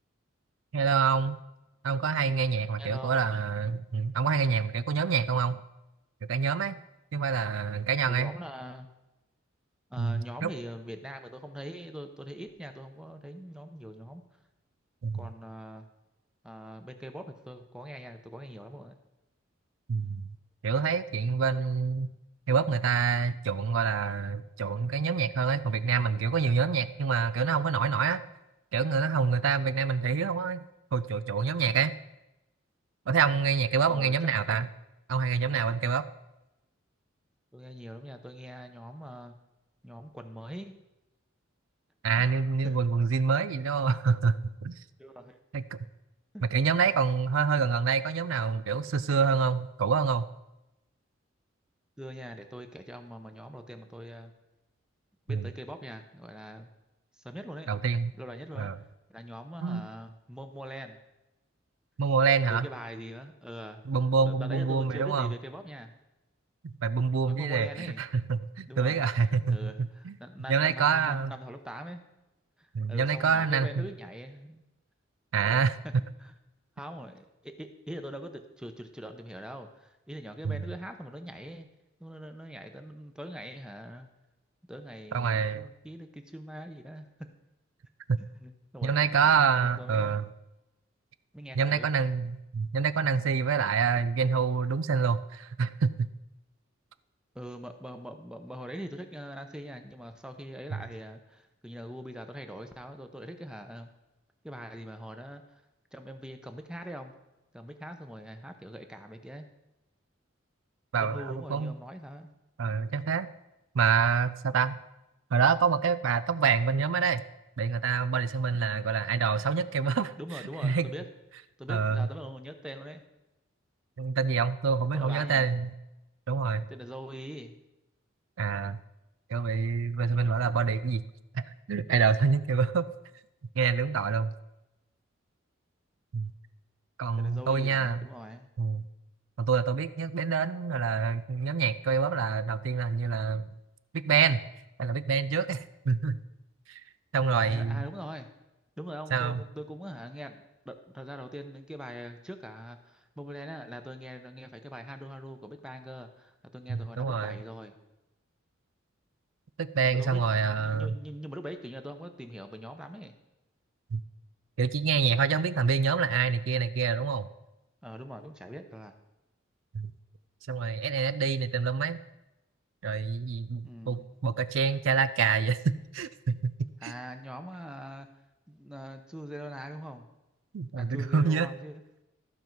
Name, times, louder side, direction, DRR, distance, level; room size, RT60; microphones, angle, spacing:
voice 1, 0.7-1.4 1.8-5.6 6.3-6.8 7.1-8.3 10.0-10.5 15.0-15.3 19.9-20.2 20.6-22.1 22.5-28.2 28.7-30.6 30.9-31.9 33.1-34.7 35.1-36.0 42.0-44.8 45.5-45.8 46.5-50.3 55.3-55.5 57.7-58.1 58.6-58.8 59.6-59.9 62.0-62.7 63.9-65.3 66.6-70.1 70.5-71.3 72.7-73.9 75.3-75.8 80.4-80.6 85.1-85.7 88.1-88.2 88.8-90.3 91.5-96.1 100.7-100.8 110.9-111.7 112.6-113.3 113.7-114.8 115.3-117.2 117.6-120.1 120.6-120.9 121.7-122.1 124.0-125.7 126.3-126.7 128.4-128.8 129.3-131.0 131.3-132.9 133.6-134.3 136.1-136.3 137.0-138.0 138.6-138.8 139.4-143.5 143.9-144.4 144.8-146.2 146.7-146.8 147.1-147.8 149.1-149.4 156.7-157.4 159.6-161.0 163.9-164.0 164.6-167.3 169.7-169.9 170.5-172.0 172.8-176.6 176.8-176.9 180.5-181.5, right 6 dB, 85° right, 16 dB, 0.4 m, -27 dB
voice 2, 2.8-3.3 8.1-8.9 9.9-14.2 15.1-15.9 16.4-19.0 33.8-34.1 34.4-34.6 37.5-39.3 39.8-40.8 42.2-42.3 42.6-42.7 45.0-45.4 46.3-46.4 52.0-54.3 55.3-56.7 57.1-57.7 58.2-58.7 59.1-61.0 62.5-63.8 64.3-65.9 67.3-68.0 68.7-69.0 69.5-72.0 72.6-74.6 75.4-75.9 76.2-76.3 76.8-81.7 82.0-84.1 84.7-87.1 88.4-90.2 91.3-91.9 97.3-103.9 104.4-105.6 105.9-107.1 107.5-109.5 110.9-112.3 118.5-118.9 120.2-121.0 121.6-123.0 124.9-125.5 126.6-127.6 137.2-138.5 147.4-148.3 148.8-157.8 159.8-163.1 167.8-168.9 173.6-174.2 176.8-178.1 178.5-180.1 180.8-181.8, equal, 5° right, 6 dB, 0.7 m, -43 dB
14.0 x 5.3 x 4.6 m, 0.95 s
head